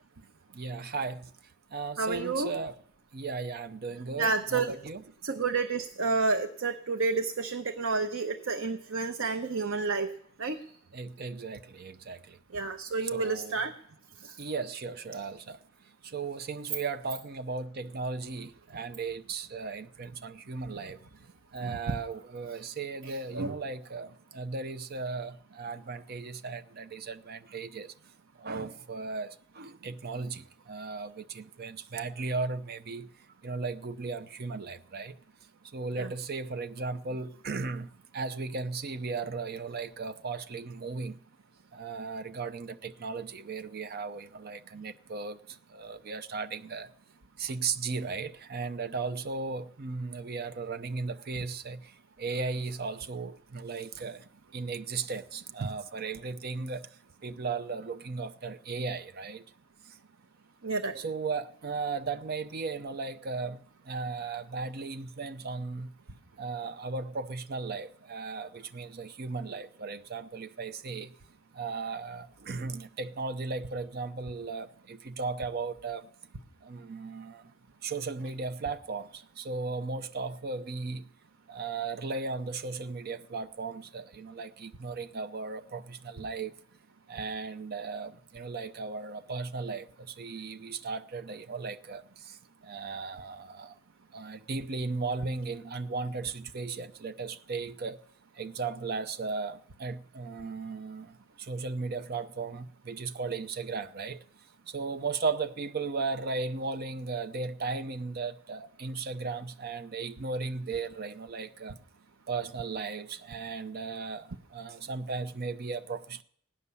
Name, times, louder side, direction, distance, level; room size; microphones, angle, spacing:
voice 1, 0.5-1.2 1.7-2.8 3.1-5.0 10.9-12.4 13.0-13.6 14.4-15.6 16.1-21.0 21.5-27.9 28.4-33.1 33.4-35.1 35.7-37.9 38.1-41.2 41.7-45.4 45.7-46.9 47.4-51.8 52.2-54.2 54.5-56.9 57.2-59.4 61.0-63.6 63.9-65.9 66.4-71.1 71.5-76.1 76.6-77.4 77.8-81.0 81.5-86.5 87.1-92.0 92.6-93.8 94.1-98.0 98.4-104.2 104.7-111.8 112.3-116.2, right 4 dB, 50° right, 0.6 m, -36 dB
voice 2, 2.0-2.5 4.2-4.7 5.2-10.1 10.4-10.6 12.5-13.7 14.2-14.4 21.6-21.9 23.0-23.5 36.0-36.1 55.6-55.7 60.6-61.0, right 4 dB, 90° right, 0.8 m, -30 dB
16.5 x 9.7 x 7.0 m
head